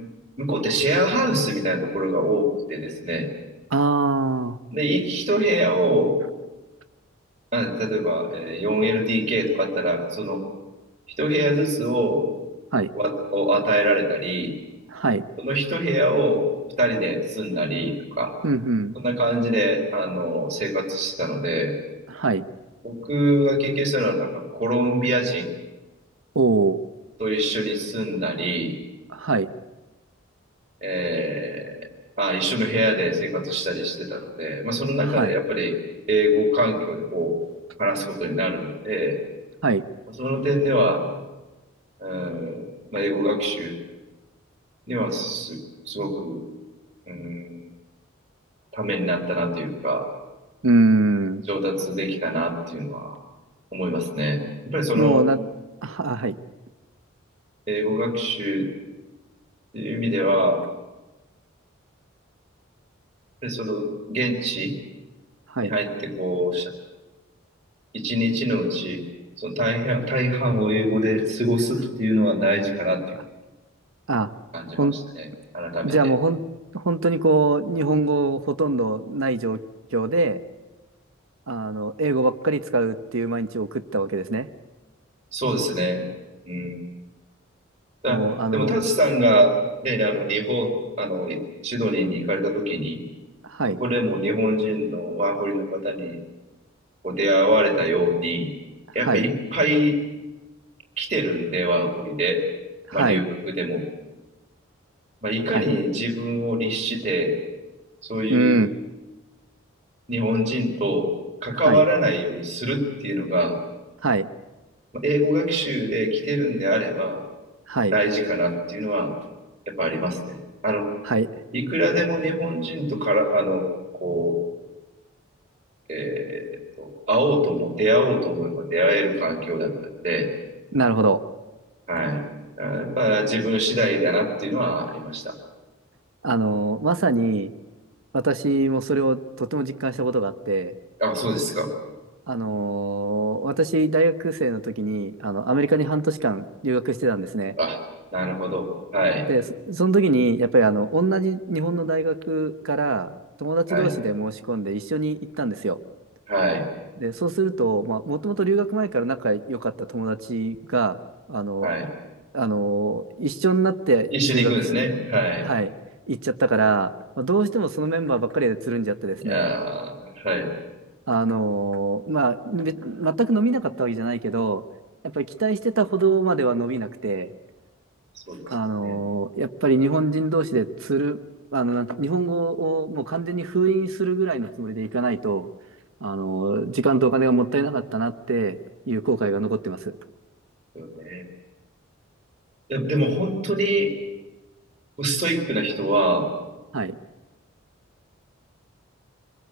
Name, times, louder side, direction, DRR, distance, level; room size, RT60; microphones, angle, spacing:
voice 1, 0.4-3.3 4.7-6.2 7.5-10.4 11.2-12.3 12.9-14.5 15.4-16.5 16.8-18.3 19.0-21.8 22.8-25.5 27.2-28.7 30.8-31.7 32.2-35.7 36.1-37.4 37.8-39.2 40.2-41.0 42.0-43.7 44.9-45.6 45.9-46.4 47.1-47.6 48.7-50.1 51.5-53.2 53.7-55.2 57.7-58.7 59.7-60.6 63.4-64.7 65.6-66.7 67.9-69.0 69.4-73.2 74.5-74.9 75.1-75.3 75.5-76.1 85.3-86.1 86.5-86.8 88.0-88.2 88.5-93.0 93.7-96.2 97.0-98.5 98.9-100.0 101.0-102.4 102.9-103.8 105.2-107.3 108.1-108.6 110.1-111.1 111.4-113.6 114.9-117.2 117.9-119.1 119.7-120.4 120.6-120.9 121.5-123.7 124.0-124.4 125.9-129.7 130.0-130.3 131.9-132.3 132.6-135.3 141.0-141.7 147.6-147.8 148.1-148.7 148.9-149.3 153.7-153.9 156.3-156.6 161.6-161.9 164.1-165.4 169.3-170.5 178.3-178.4 178.8-179.0 190.7-191.2 192.7-193.9 195.0-196.3, equal, 35° right, -1 dB, 4.3 m, -23 dB
voice 2, 3.7-4.6 12.7-12.9 14.9-15.2 18.4-19.0 22.1-22.4 26.3-26.8 29.1-29.5 35.0-35.3 39.6-39.8 50.6-51.4 54.9-55.4 55.8-56.4 65.5-65.7 74.1-74.3 74.8-74.9 75.8-76.4 76.7-79.6 79.9-80.4 81.5-84.5 88.1-88.7 93.5-93.8 99.1-99.2 102.9-103.2 105.5-105.7 108.3-108.7 111.6-111.8 114.0-114.3 117.7-117.9 121.1-121.3 130.7-131.2 136.2-137.5 138.1-140.7 142.3-147.6 149.3-155.8 157.0-161.0 161.3-161.7 162.3-164.5 165.4-165.7 166.1-166.9 167.2-169.5 171.1-174.6 175.1-177.3 178.5-181.2 181.5-185.5 186.0-188.6 188.9-189.9 196.7-197.0, right 3 dB, 90° right, 12 dB, 1.0 m, -23 dB
25.5 x 21.0 x 8.1 m, 1.1 s
head